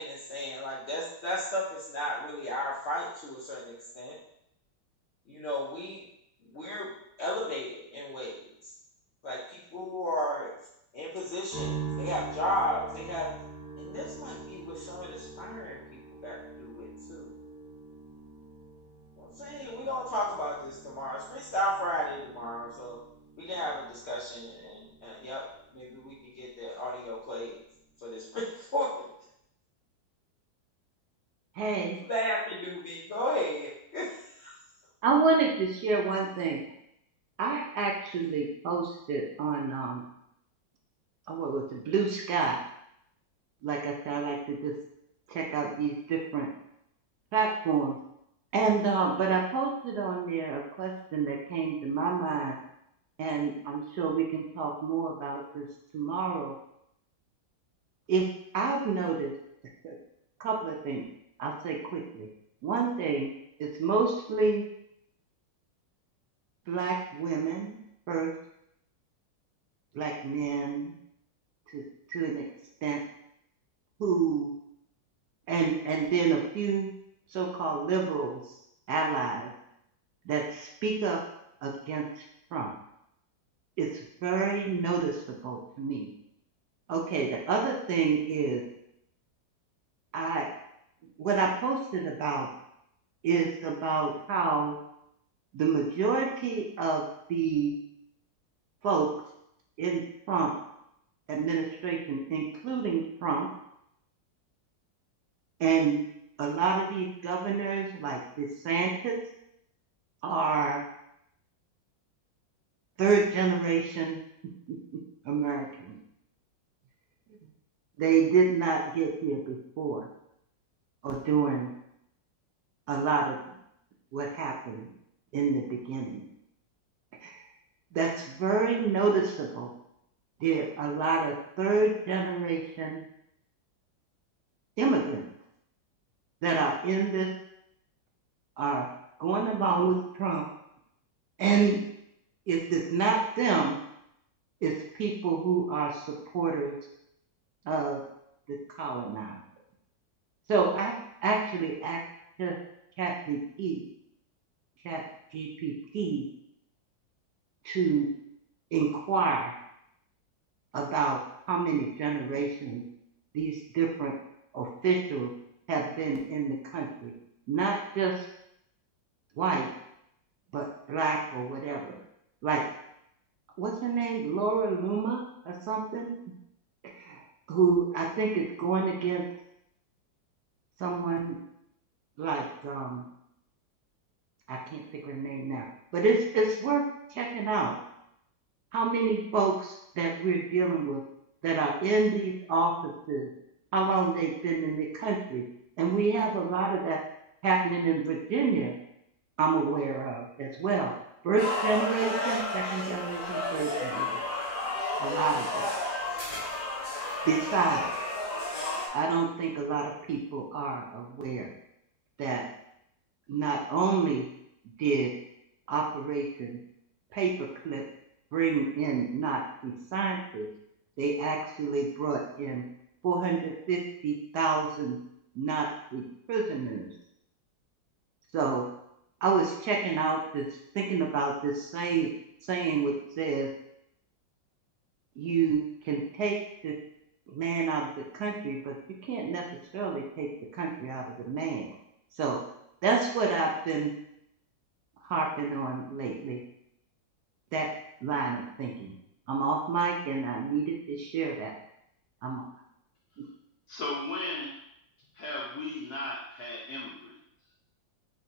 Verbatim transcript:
and saying like that's that stuff is not really our fight to a certain extent. You know, we we're elevated in ways. Like people who are in positions, they have jobs, they have, and this might be what some of the inspiring people got to do with too. You know what I'm saying? We're gonna talk about this tomorrow. It's Freestyle Friday tomorrow, so we can have a discussion and, and yep, maybe we can get the audio played for this report. Hey. Laugh and do me. Go ahead. I wanted to share one thing. I actually posted on, um, oh, what was it, Blue Sky. Like I said, I like to just check out these different platforms. And, uh, but I posted on there a question that came to my mind, and I'm sure we can talk more about this tomorrow. If I've noticed a couple of things, I'll say quickly. One thing, it's mostly black women first, black men to to an extent, who, and and then a few so-called liberals, allies, that speak up against Trump. It's very noticeable to me. Okay, the other thing is, I what I posted about is about how the majority of the folks in Trump administration, including Trump, and a lot of these governors like DeSantis are third generation Americans. They did not get here before or during a lot of what happened in the beginning. That's very noticeable. There are a lot of third generation immigrants that are in this, are going along with Trump. And if it's not them, it's people who are supporters of the colonizer. So I actually asked Chat G P T, Chat G P T to inquire about how many generations these different officials have been in the country. Not just white, but black or whatever. Like, what's her name? Laura Luma or something? Who I think is going against someone like, um, I can't think of her name now, but it's, it's worth checking out how many folks that we're dealing with that are in these offices, how long they've been in the country. And we have a lot of that happening in Virginia, I'm aware of as well. First generation, second generation, third generation, a lot of that. Besides, I don't think a lot of people are aware that not only did Operation Paperclip bring in Nazi scientists, they actually brought in four hundred fifty thousand Nazi prisoners. So I was checking out this, thinking about this same saying which says, you can take the man out of the country, but you can't necessarily take the country out of the man. So that's what I've been harping on lately, that line of thinking. I'm off mic and I needed to share that. I'm off. So when have we not had immigrants?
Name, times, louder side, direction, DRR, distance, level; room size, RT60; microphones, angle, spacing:
voice 1, 0.0-4.2 5.3-6.0 6.5-6.9 7.2-8.7 9.2-10.5 10.9-13.3 13.8-15.8 16.2-17.3 19.2-23.0 23.4-25.4 25.7-27.6 28.0-29.1 32.1-34.5, equal, 85° left, -6 dB, 0.5 m, -34 dB
sound 1, 11.5-26.8 27.0-27.9, right 5 dB, 10° left, 1.5 m, -44 dB
voice 2, 31.6-32.0 35.0-36.6 37.4-40.1 41.3-42.6 43.6-44.8 45.3-46.5 47.3-48.0 48.5-52.6 53.2-55.7 55.9-56.5 58.1-58.3 58.5-59.3 59.8-60.0 60.4-61.1 61.4-62.3 62.6-63.3 63.6-64.6 66.7-67.8 68.1-68.3 69.9-70.9 71.7-72.5 72.8-73.0 74.0-74.6 75.5-76.9 77.3-78.5 78.9-79.5 80.3-81.2 81.6-82.2 82.5-82.7 83.8-86.1 86.9-88.7 90.1-90.5 91.2-92.5 93.2-94.8 95.5-97.0 97.3-97.8 98.8-99.1 99.8-100.6 101.3-103.5 105.6-106.0 106.4-109.2 110.2-110.8 113.0-114.2 114.7-116.0 118.0-120.1 121.0-121.7 122.9-123.4 124.1-124.8 125.3-126.2 127.2-127.4 127.9-129.7 130.4-133.0 134.8-135.2 136.4-137.3 138.6-138.9 139.2-140.5 141.4-141.8 142.5-143.8 144.6-146.8 147.7-148.0 148.5-149.4 150.5-152.0 152.4-152.6 153.0-153.8 154.8-155.1 155.3-156.3 157.6-158.1 158.7-159.6 160.7-162.9 163.3-164.2 164.5-165.4 165.7-167.2 167.5-168.3 169.4-169.7 170.5-172.0 172.4-172.7 173.6-176.2 176.8-179.3 180.8-181.4 182.2-183.0 184.5-187.8 188.7-191.0 191.4-193.3 193.7-195.5 195.8-197.0 197.4-198.8 199.4-201.0 201.2-204.2 205.0-205.7 207.2-207.9 208.9-211.5 212.2-212.5 213.3-214.3 214.8-215.2 215.7-216.6 217.1-217.9 218.3-220.5 221.0-222.7 223.0-225.0 225.4-226.9 228.3-228.7 229.2-230.5 230.7-232.1 232.4-233.5 235.2-236.8 237.3-238.8 239.1-239.5 239.7-241.7 242.2-242.4 242.8-243.9 245.0-246.4 247.5-247.7 248.0-248.9 249.3-251.5 252.2-252.4 253.2-253.3, right 5 dB, 70° right, 0 dB, 1.0 m, -29 dB
sound 2, 201.4-208.9, left 2 dB, 45° left, 0.7 m, -32 dB
voice 3, 253.7-254.5 255.1-257.2, left 2 dB, 65° left, -4 dB, 1.1 m, -36 dB
4.6 x 3.2 x 2.7 m, 0.75 s
omnidirectional pair, 2.1 m